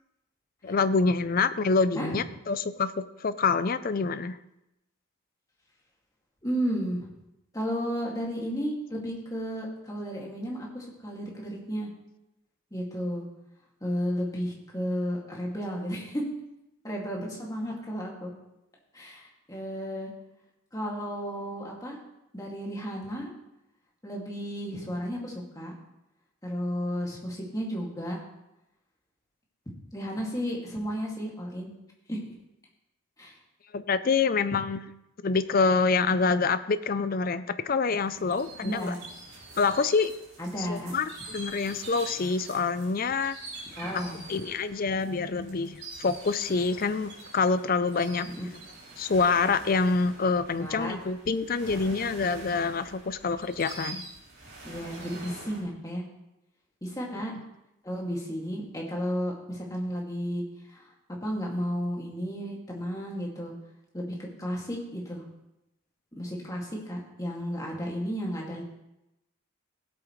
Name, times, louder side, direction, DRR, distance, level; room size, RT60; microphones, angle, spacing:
voice 1, 0.6-4.4 33.7-34.8 35.2-39.0 39.6-40.1 40.6-43.4 43.9-48.3 49.0-54.1, left 4 dB, 40° left, 13 dB, 0.5 m, -26 dB
voice 2, 6.4-7.1 7.5-11.9 12.7-13.3 13.8-16.2 16.8-18.3 18.9-20.1 20.7-22.0 22.3-23.3 24.0-25.7 26.4-28.2 29.9-31.7 32.1-32.3 33.2-33.4 38.6-39.0 40.4-40.9 43.8-44.2 48.4-48.5 50.6-51.0 54.6-56.0 56.8-57.3 57.8-60.4 60.7-60.8 61.2-63.5 63.9-65.2 66.2-68.6, equal, 15° left, -2 dB, 2.3 m, -33 dB
sound 1, 38.0-55.6, right 2 dB, 55° right, 4.6 m, -45 dB
16.5 x 8.5 x 3.2 m, 0.89 s
head